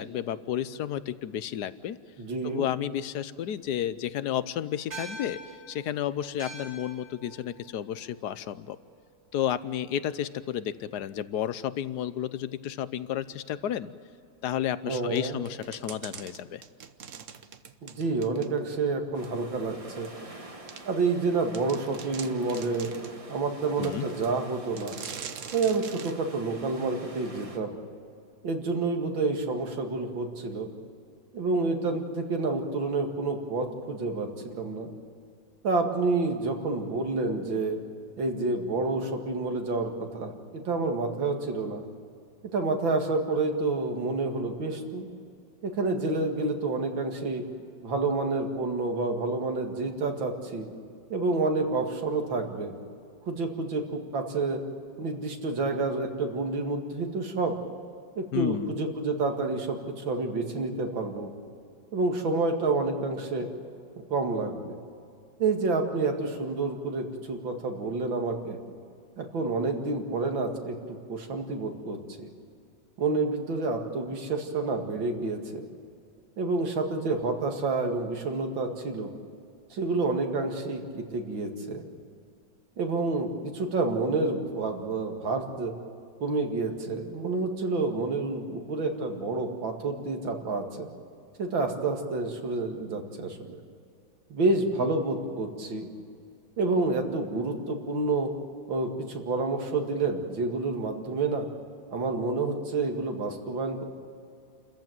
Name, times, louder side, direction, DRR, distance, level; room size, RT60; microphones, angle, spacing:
voice 1, 0.0-2.0 2.4-8.8 9.3-13.9 14.4-16.6 23.8-24.1 58.3-58.7, left 10 dB, 65° left, 15 dB, 1.2 m, -32 dB
voice 2, 2.2-2.6 14.9-15.4 17.8-20.1 20.8-22.9 23.3-25.0 25.5-27.8 28.4-30.7 31.3-34.9 35.6-37.8 38.2-41.8 42.5-45.1 45.6-47.4 47.8-50.7 51.1-52.7 53.3-54.6 55.0-57.5 58.2-59.8 60.1-61.3 61.9-63.5 64.1-64.8 65.4-68.6 69.2-70.8 71.1-72.3 73.0-75.7 76.4-79.1 79.7-81.8 82.8-85.7 86.2-90.9 91.4-93.6 94.3-95.9 96.6-98.3 98.7-101.5 101.9-103.8, right 3 dB, 85° right, 4 dB, 2.8 m, -29 dB
sound 1, 4.9-9.6, right 1 dB, 70° right, 5.1 m, -45 dB
sound 2, 15.2-18.8 19.2-19.3 20.0-20.1 20.7-20.8 21.2-21.3 21.5-23.2 23.8-24.3 24.8-26.2, right 7 dB, 50° right, 1.0 m, -43 dB
sound 3, 19.1-27.6, right 1 dB, 20° right, 1.6 m, -47 dB
29.0 x 14.5 x 9.2 m, 2.4 s
omnidirectional pair, 2.1 m